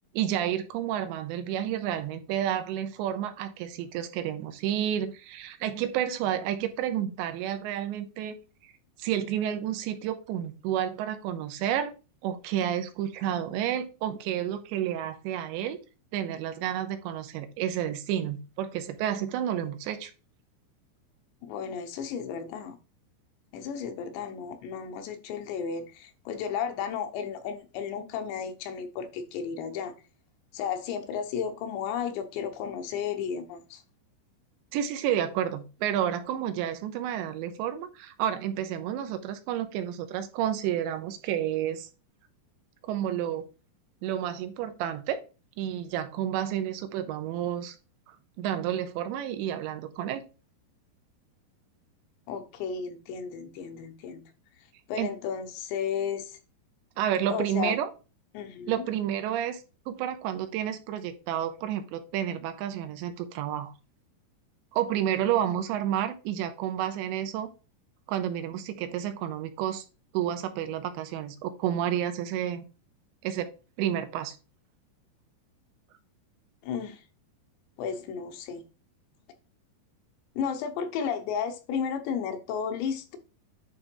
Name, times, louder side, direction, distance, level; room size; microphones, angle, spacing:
voice 1, 0.1-8.4 8.6-8.7 9.0-11.9 12.2-15.8 16.1-20.1 34.7-41.9 42.8-43.5 44.0-45.2 45.6-47.8 48.4-50.2 55.0-55.1 57.0-57.9 58.7-63.7 64.7-67.5 68.1-69.8 70.1-72.6 73.2-73.5 73.8-74.4, right 10 dB, 85° right, 3.2 m, -30 dB
voice 2, 21.4-22.8 23.5-29.9 30.5-33.8 52.3-54.2 54.9-56.4 57.3-57.8 58.3-58.9 76.6-77.0 77.8-78.6 80.4-83.2, left 7 dB, 80° left, 3.3 m, -33 dB
10.0 x 3.4 x 5.4 m
omnidirectional pair, 5.0 m